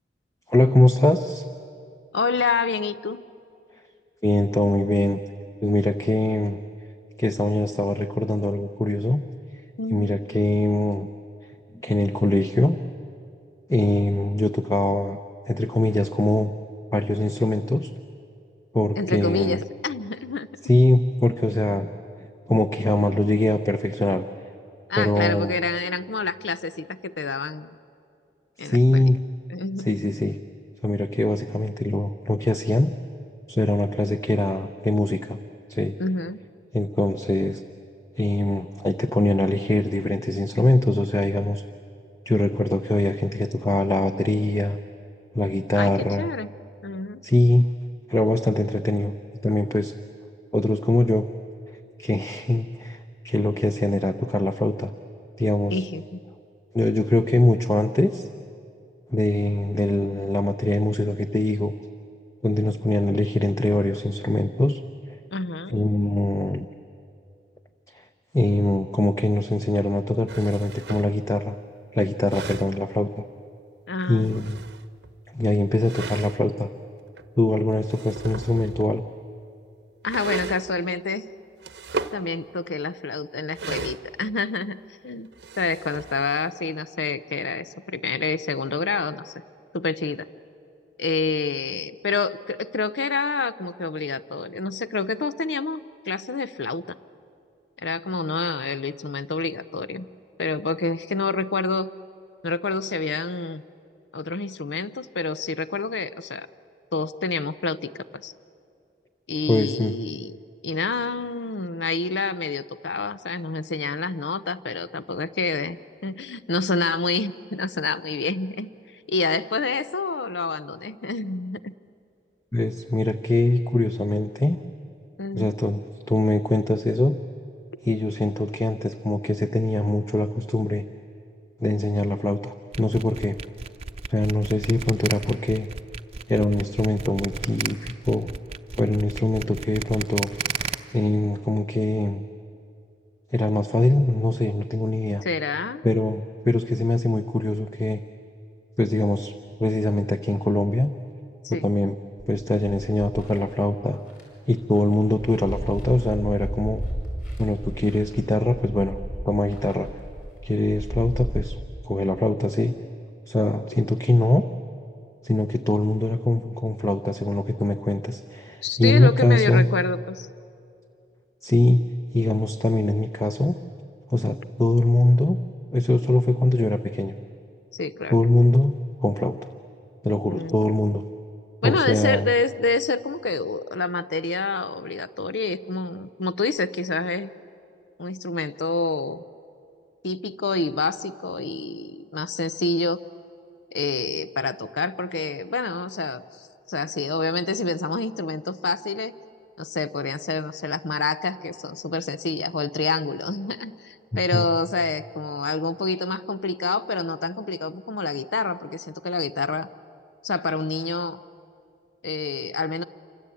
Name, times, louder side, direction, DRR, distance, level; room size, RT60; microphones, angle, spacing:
voice 1, 0.5-1.5 4.2-5.2 5.6-6.6 7.2-9.2 9.9-11.1 11.8-12.8 13.7-15.2 15.5-16.5 16.9-17.9 18.7-19.6 20.6-21.9 22.5-24.2 25.0-25.5 28.6-29.2 29.8-30.4 30.8-32.9 33.5-35.4 35.7-35.9 36.7-37.6 38.2-41.6 42.3-44.8 45.3-46.3 47.2-47.7 48.1-49.1 49.4-49.9 50.5-51.3 52.0-54.9 55.4-55.8 56.7-58.3 59.1-61.7 62.4-64.8 65.7-66.7 67.9-68.1 68.3-71.6 71.9-73.2 74.1-74.6 75.3-76.7 77.4-79.0 109.5-109.9 122.5-124.6 125.3-125.8 126.1-127.1 127.8-130.8 131.6-133.4 134.1-135.7 136.3-138.3 138.8-140.3 140.9-142.2 143.3-145.2 145.8-148.0 148.8-149.3 149.6-150.9 151.5-152.0 152.3-154.0 154.5-156.8 157.4-159.0 159.2-159.9 160.4-161.6 161.8-162.7 163.3-164.4 165.2-169.7 171.4-171.8 172.1-173.6 174.1-175.4 175.7-177.1 178.1-179.5 180.0-181.0 181.6-182.3 204.3-204.5, left 1 dB, 20° left, 8 dB, 0.7 m, -22 dB
voice 2, 2.1-3.2 9.8-10.2 19.0-20.5 24.9-27.7 28.6-29.0 29.5-29.9 36.0-36.4 45.8-45.9 46.2-46.5 46.8-47.2 55.7-56.2 65.3-65.8 73.9-74.3 80.0-81.2 82.1-84.8 85.0-85.3 85.6-89.3 89.7-90.3 91.0-95.8 96.1-97.0 97.8-100.1 100.4-101.9 102.4-103.6 104.1-106.5 106.9-108.3 109.3-110.4 110.6-118.7 119.1-121.7 125.2-125.5 145.2-145.8 151.4-151.7 168.6-170.3 177.7-178.1 180.3-180.5 181.6-187.3 188.0-189.2 190.0-193.0 193.7-199.1 199.6-209.7 210.2-211.2 212.0-212.8, left 4 dB, 90° left, 15 dB, 0.7 m, -27 dB
sound 1, 70.3-71.2 72.1-72.8 74.0-75.1 75.8-76.4 77.2-77.3 77.7-78.9 80.1-80.7 81.6-82.2 83.5-84.4 85.3-86.5, right 3 dB, 80° right, 0.9 m, -35 dB
sound 2, 132.7-140.8, right 5 dB, 35° right, 0.7 m, -32 dB
sound 3, 152.2-153.4 154.1-154.2 154.5-161.4, equal, 50° left, 6.7 m, -33 dB
28.0 x 25.5 x 8.5 m, 2.5 s
head